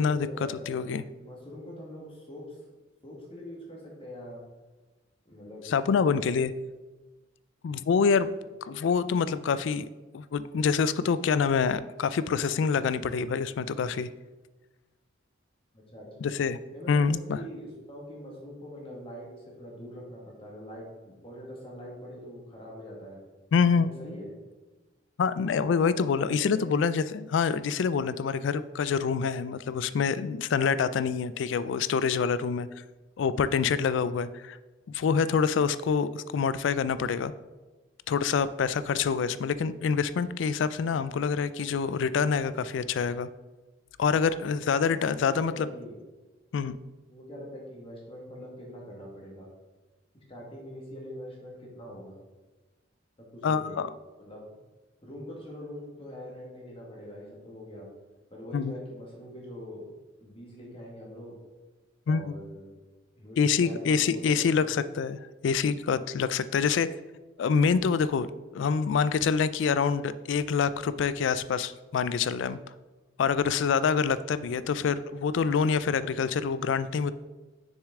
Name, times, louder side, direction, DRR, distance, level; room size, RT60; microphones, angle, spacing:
voice 1, 0.0-0.7 1.1-2.6 3.0-4.4 5.3-5.8 8.4-8.5 15.7-16.3 16.7-19.3 19.6-23.2 23.7-24.3 25.5-26.6 44.8-46.0 47.1-49.5 50.3-52.1 53.2-53.8 54.2-54.4 55.0-57.9 58.3-59.9 60.2-61.4 62.1-62.7 63.2-64.8, equal, 30° left, -3 dB, 1.8 m, -43 dB
voice 2, 0.7-1.0 5.7-6.5 7.6-8.3 8.7-9.9 10.1-14.1 16.2-16.6 16.9-17.4 23.5-23.9 25.2-32.7 33.2-34.6 34.9-37.3 38.1-43.3 44.0-45.7 46.5-46.8 53.4-53.9 58.5-58.7 62.1-62.4 63.4-65.2 65.4-66.9 67.4-68.3 68.5-72.6 73.2-77.1, left 6 dB, 65° left, 15 dB, 0.3 m, -26 dB
6.5 x 6.4 x 3.6 m, 1.2 s
head